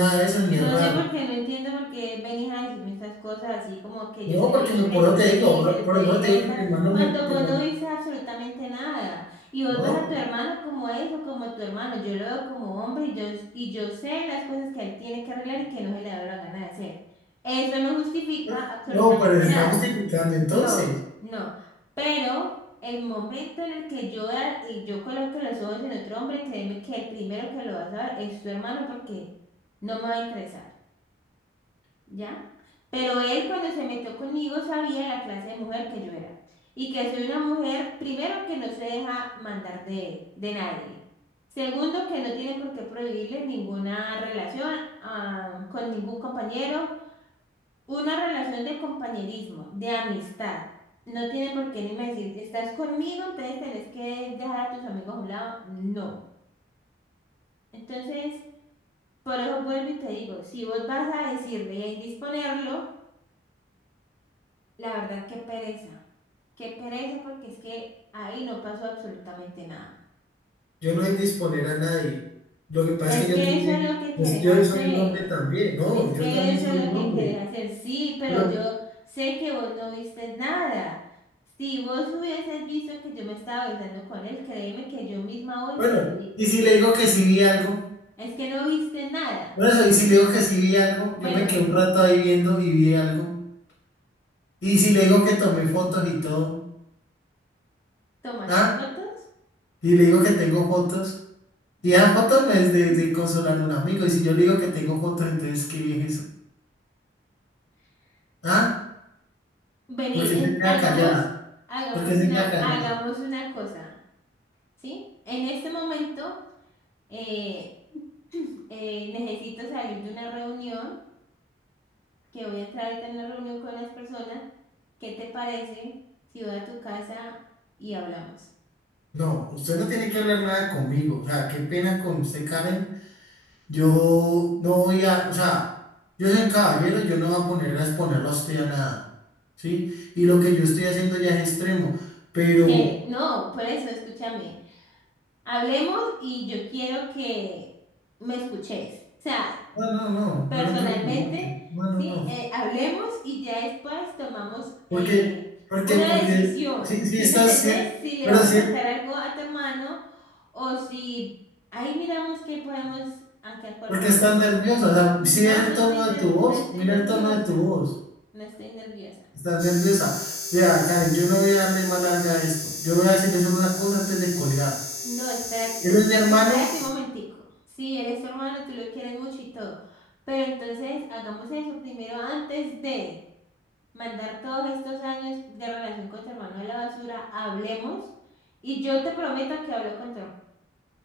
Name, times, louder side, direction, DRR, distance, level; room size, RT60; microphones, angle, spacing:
voice 1, 0.0-1.0 4.3-7.6 9.7-10.1 18.5-18.6 18.9-20.9 70.8-72.2 72.7-73.8 74.2-77.3 78.3-78.5 85.8-86.1 86.4-87.9 89.6-93.4 94.6-96.7 98.5-98.7 99.8-101.1 101.8-106.2 108.4-108.8 110.1-111.2 111.9-112.9 129.1-132.8 133.7-135.7 136.2-139.0 139.6-142.0 142.3-142.9 149.8-152.3 154.9-155.3 155.7-156.4 156.9-157.8 158.2-158.7 163.9-167.9 169.4-174.8 175.8-176.6, left 1 dB, 85° left, -5 dB, 1.0 m, -21 dB
voice 2, 0.5-6.6 6.9-16.9 17.4-19.8 20.4-20.9 21.2-21.7 22.0-22.5 22.8-29.3 29.8-30.6 32.1-32.4 32.9-36.3 36.8-41.0 41.6-46.9 47.9-50.6 51.1-56.2 57.7-58.4 59.3-62.9 64.8-66.0 66.6-67.8 68.1-69.9 73.1-75.3 75.9-78.7 79.1-81.0 81.6-86.3 88.2-89.6 91.2-91.5 98.2-99.1 102.9-103.0 109.9-111.2 111.7-114.0 114.8-116.4 117.1-117.7 117.9-118.0 118.3-121.0 122.3-124.4 125.0-125.9 126.3-127.3 127.8-128.3 142.7-144.8 145.5-147.6 148.2-148.9 149.2-149.6 150.5-151.5 152.0-155.4 155.9-161.3 161.7-163.1 163.4-164.8 165.2-167.6 168.3-169.1 175.0-175.9 176.3-177.2 177.8-179.7 180.3-183.2 183.9-188.0 188.6-190.3, equal, 15° left, -6 dB, 0.7 m, -31 dB
sound 1, 169.6-176.9, left 3 dB, 50° left, 0.7 m, -33 dB
3.2 x 2.1 x 3.6 m, 0.77 s
head